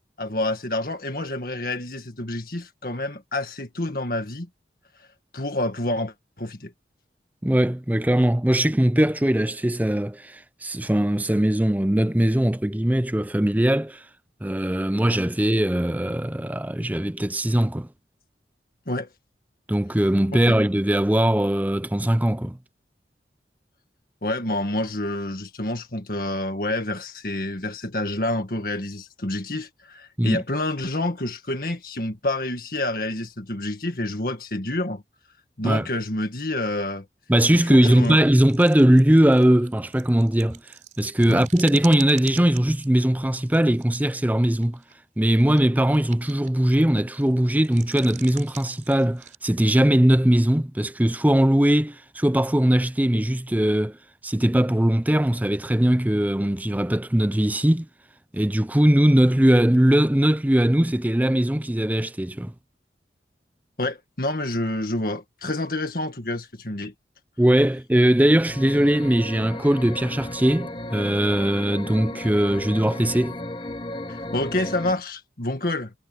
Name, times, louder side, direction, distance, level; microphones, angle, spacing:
voice 1, 0.2-4.5 5.0-5.1 5.3-6.7 18.9-19.1 20.3-20.6 24.2-35.0 35.6-37.1 37.5-38.2 41.3-41.4 63.8-66.9 74.1-75.9, left 1 dB, 55° left, 1.9 m, -28 dB
voice 2, 7.4-14.0 14.4-17.9 19.7-22.6 30.2-30.4 35.6-35.9 37.3-40.6 41.0-44.8 45.2-54.0 54.2-57.9 58.3-62.5 67.4-73.4, right 1 dB, 10° right, 0.5 m, -20 dB
sound 1, 38.0-42.9 43.4-44.1 44.4-44.9 45.4-46.9 47.1-49.4, right 9 dB, 45° right, 4.4 m, -44 dB
sound 2, 68.4-74.9, left 1 dB, 25° left, 1.1 m, -34 dB
head